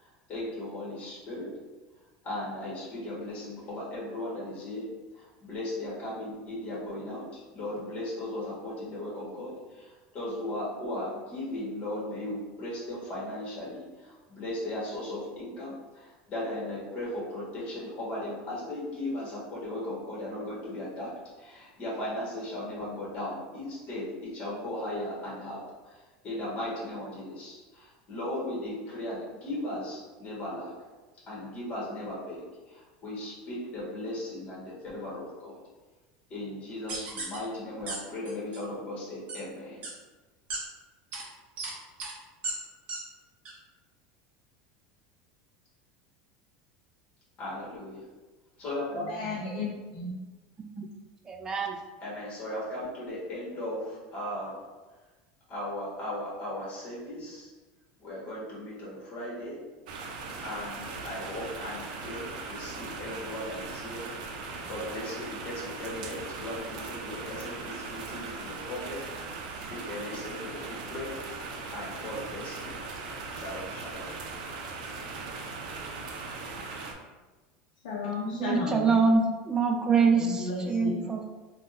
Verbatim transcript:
Thank you, Holy Spirit. And I speak a blessing over everyone that is here. Bless their coming in, their going out. Lord, bless those who are supporting the work of God. Those who are who are giving, Lord, may you bless them financially. Bless their source of income. That and I pray for protection over them as they give and support the work of God. They are not going to be attacked. Their finances shall never go down. Instead, it shall go higher and up. In the mighty name of Jesus. Lord, we declare, give us never lack and give us never beg. We speak the blessing and the favor of God. In Jesus' mighty name we have prayed, and every child of God say amen. Hallelujah. So amen. Amen. Amen. So we have come to the end of uh, our our our service. We are going to meet on Friday, and I hope and pray to see everyone that is here. God bless you. It takes a very minute. God will give you a message. This meeting is recorded. You can listen to the replay, and God bless you. Shalom, shalom. Shalom, shalom. More grace to you, Prophet.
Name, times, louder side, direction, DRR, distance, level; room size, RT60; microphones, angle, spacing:
voice 1, 0.0-1.5 2.2-4.9 5.1-21.1 21.4-30.7 31.3-35.6 36.3-39.8 47.4-48.1 48.6-49.0 52.0-54.6 55.5-57.5 58.0-59.6 60.4-64.0 64.6-69.0 69.6-71.2 71.7-72.8 73.3-74.1, left 1 dB, 30° left, -6 dB, 1.2 m, -37 dB
sound 1, 36.9-37.4 37.9-38.0 38.3-38.6 39.3-39.4 39.8-39.9 40.5-40.6 41.1-41.2 41.6-41.7 42.0-42.1 42.4-42.5 42.9-43.0 43.5-43.6, right 3 dB, 35° right, 0.7 m, -35 dB
voice 2, 49.0-50.2 77.8-78.9 80.2-81.1, left 2 dB, 85° left, -5 dB, 0.7 m, -34 dB
voice 3, 51.3-51.8 78.3-81.3, right 4 dB, 15° right, 3 dB, 0.3 m, -25 dB
sound 2, 59.9-76.9, right 4 dB, 85° right, 0.5 m, -39 dB
3.4 x 2.3 x 2.6 m, 1.2 s
supercardioid pair, 160°, 4 cm